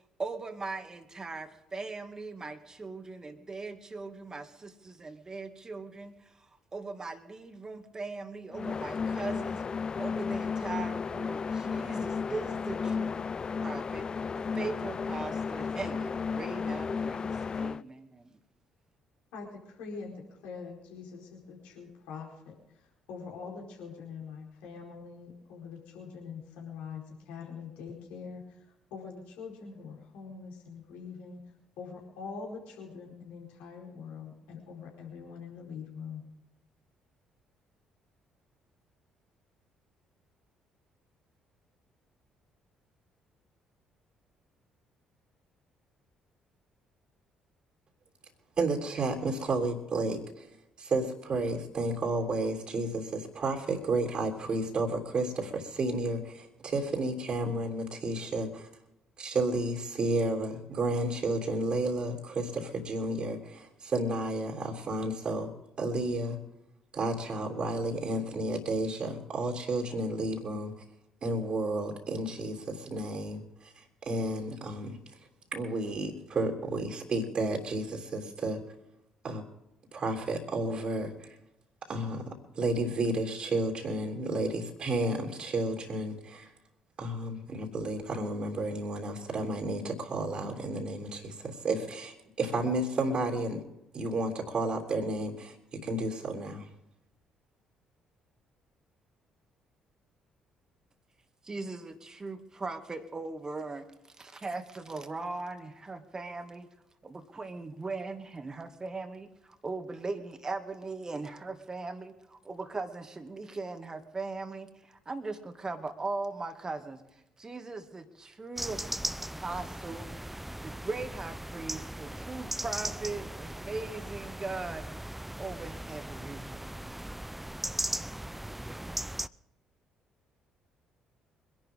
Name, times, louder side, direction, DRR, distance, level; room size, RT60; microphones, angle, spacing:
voice 1, 0.0-13.2 13.6-14.1 14.4-18.3 101.4-106.7 107.0-118.8 119.4-124.9 125.4-126.9, right 3 dB, 25° right, 7 dB, 2.3 m, -39 dB
sound 1, 8.5-17.8, left 5 dB, 35° left, 0.4 m, -33 dB
voice 2, 19.3-28.6 28.9-31.4 31.8-36.2, left 5 dB, 65° left, -1 dB, 4.4 m, -44 dB
voice 3, 48.6-50.5 50.8-58.7 59.2-65.5 65.8-66.4 66.9-70.7 71.2-75.0 75.5-78.6 79.2-79.4 79.9-81.3 81.9-86.5 87.0-93.6 93.9-96.7, right 2 dB, 45° right, 0 dB, 3.2 m, -32 dB
sound 2, 118.6-129.3, right 1 dB, 5° right, 0.6 m, -38 dB
24.5 x 11.5 x 3.8 m, 0.90 s
figure-of-eight pair, 45°, 2 cm